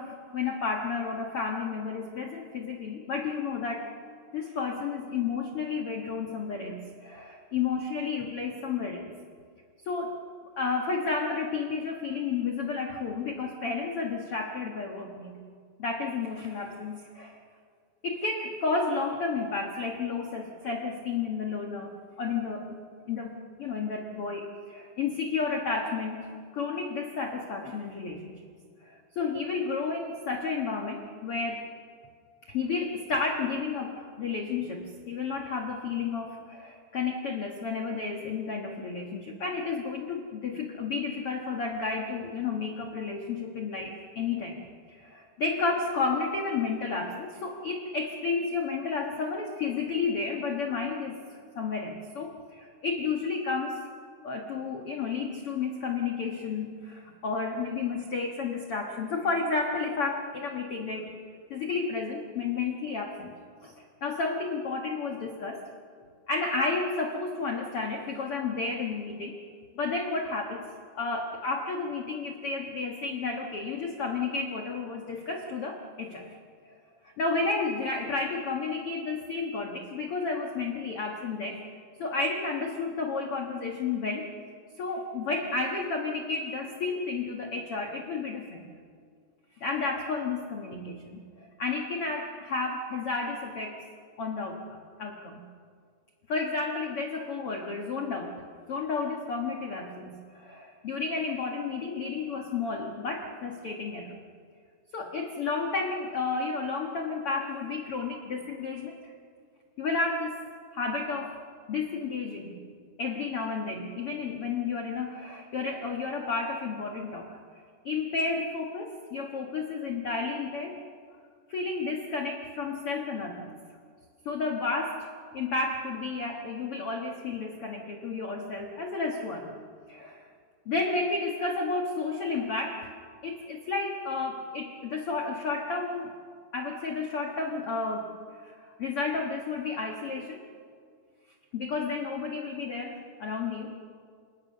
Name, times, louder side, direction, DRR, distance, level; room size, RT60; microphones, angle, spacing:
voice 1, 0.0-3.9 4.3-9.1 9.8-10.2 10.6-15.4 15.8-17.4 18.0-21.9 22.2-22.8 23.1-28.4 28.8-31.7 32.5-51.2 51.5-53.8 54.2-61.2 61.5-63.3 63.6-63.7 64.0-65.7 66.3-69.4 69.7-70.7 71.0-76.3 76.6-76.7 77.0-81.6 82.0-84.3 84.8-88.7 89.6-91.2 91.6-93.8 94.2-95.4 96.3-98.4 98.7-104.1 104.9-109.1 109.8-110.4 110.7-111.3 111.7-112.6 113.0-117.4 117.8-120.8 121.5-123.5 124.2-129.5 129.9-130.3 130.6-132.9 133.2-136.1 136.5-140.4 141.5-143.8, left 4 dB, 65° left, 2 dB, 1.4 m, -32 dB
28.0 x 18.0 x 6.7 m, 2.1 s
omnidirectional pair, 5.0 m